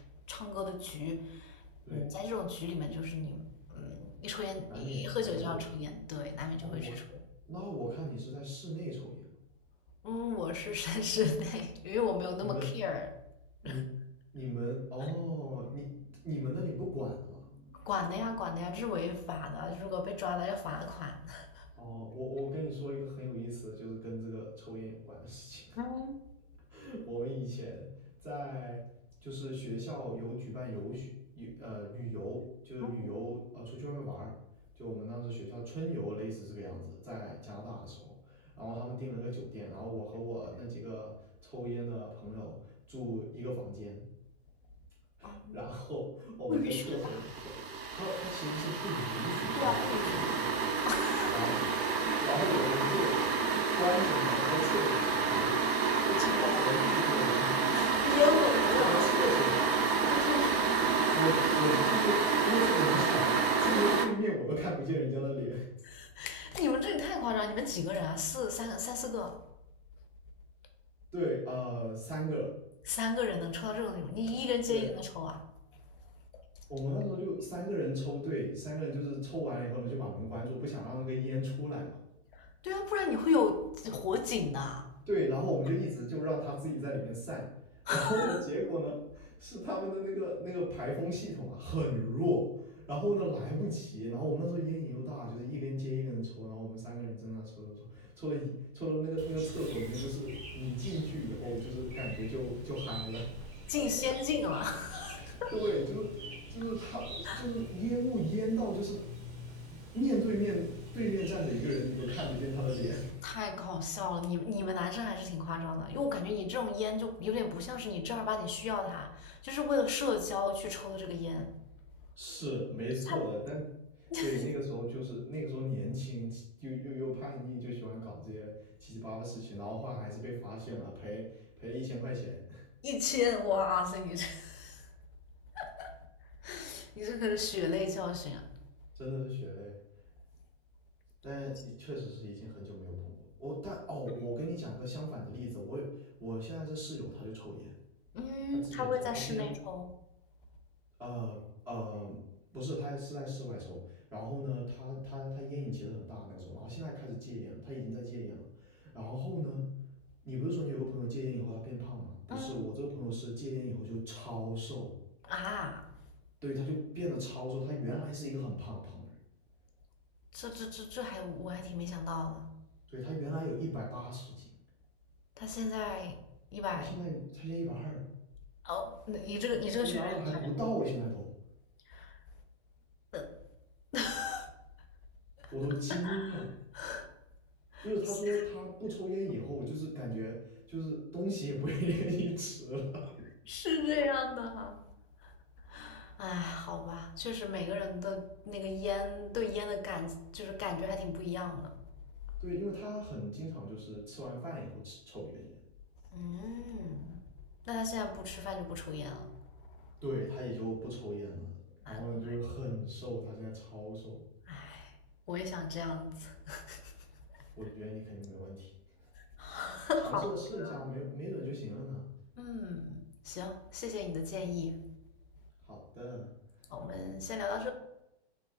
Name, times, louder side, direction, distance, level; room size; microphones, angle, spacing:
voice 1, 0.3-1.6 1.9-3.4 3.7-7.2 10.0-13.1 13.6-13.8 15.0-15.1 17.7-21.7 25.8-26.2 32.8-33.1 45.2-45.7 46.5-47.2 49.5-50.2 50.8-51.4 56.2-56.6 57.7-59.0 60.1-60.7 63.7-63.8 65.9-69.4 72.9-75.4 82.3-84.9 87.9-88.4 103.7-105.5 107.2-107.4 113.2-121.5 123.1-123.2 124.1-124.4 132.8-134.9 135.5-136.0 136.4-138.5 148.1-149.9 162.3-162.7 165.2-165.9 170.3-172.5 175.4-176.2 176.5-176.9 178.6-180.5 181.9-182.2 183.1-183.3 183.9-184.5 185.4-185.5 185.9-186.4 186.7-187.1 187.7-187.9 188.3-188.4 193.5-194.9 195.2-195.3 195.7-201.7 206.1-207.2 207.6-209.4 209.8-209.9 211.8-212.4 214.5-214.9 215.3-216.9 217.4-217.5 219.1-220.8 222.4-224.8 226.7-227.7, left 5 dB, 55° left, 0.4 m, -35 dB
voice 2, 4.7-5.6 6.6-7.0 7.5-9.3 12.4-12.7 13.6-13.9 14.3-17.9 21.8-25.8 26.7-28.8 29.2-34.4 34.8-41.1 41.4-44.1 45.2-47.5 47.9-49.8 50.1-50.7 51.3-51.5 52.2-53.2 53.8-57.6 58.3-60.1 61.1-65.7 71.1-72.5 74.7-74.9 76.7-82.0 85.1-87.5 87.9-103.5 105.2-109.1 109.7-113.2 122.2-123.6 124.2-132.6 139.0-139.8 141.2-147.8 148.5-149.5 151.0-152.2 152.5-159.7 160.2-164.9 166.4-169.1 172.9-174.5 176.7-178.0 179.8-181.3 185.5-186.5 187.8-193.1 193.9-194.0 202.4-205.5 210.0-211.5 211.9-214.2 217.6-218.7 220.0-222.1 225.6-226.3, equal, 5° right, 0.4 m, -37 dB
sound 1, 46.9-64.1, right 5 dB, 65° right, 0.5 m, -29 dB
Chirp tweet, 99.2-113.1, equal, 80° right, 0.9 m, -45 dB
3.2 x 2.0 x 2.3 m
hypercardioid pair, 150°, 32 cm